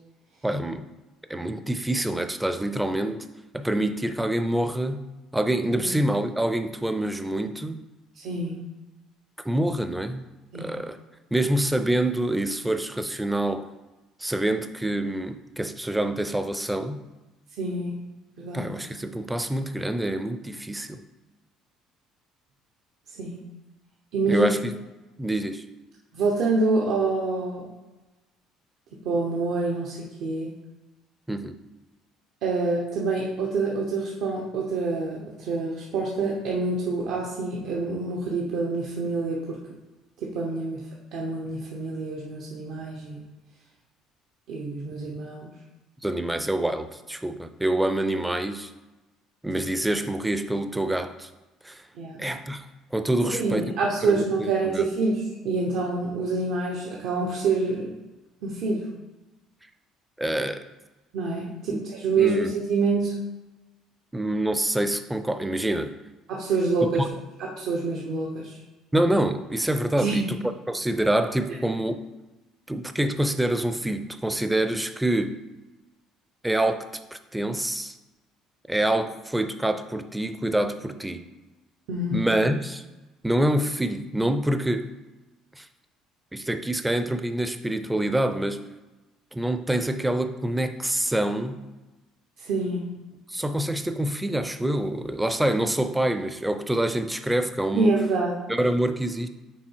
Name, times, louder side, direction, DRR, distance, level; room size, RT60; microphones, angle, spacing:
voice 1, 0.4-0.8 1.3-3.3 3.5-5.0 5.3-7.8 9.4-10.2 10.6-11.0 11.3-13.7 14.2-17.0 18.5-21.0 24.3-24.7 25.2-25.6 31.3-31.5 46.0-48.7 49.4-51.3 51.6-51.8 52.2-52.6 52.9-53.7 54.0-54.9 60.2-60.6 61.7-61.8 62.2-62.5 64.1-65.9 67.0-67.1 68.9-70.4 70.7-72.0 72.7-75.4 76.4-76.8 77.1-77.9 78.7-81.2 82.1-82.8 83.2-84.9 85.6-85.7 86.3-88.6 89.3-91.6 93.3-97.9 98.5-99.3, right 1 dB, 5° right, 9 dB, 0.5 m, -26 dB
voice 2, 8.2-8.6 10.5-10.8 17.6-18.0 18.4-18.7 23.2-23.4 24.1-24.5 26.1-27.7 29.0-30.5 32.4-39.6 40.2-40.8 41.1-43.2 44.5-45.5 51.9-52.2 53.2-57.9 58.4-58.8 61.1-63.1 66.3-67.1 67.4-68.6 70.0-70.2 81.9-82.3 92.4-92.9 97.7-98.4, right 3 dB, 75° right, -3 dB, 1.0 m, -26 dB
6.1 x 3.9 x 4.5 m, 1.1 s
cardioid pair, 110°, 0 cm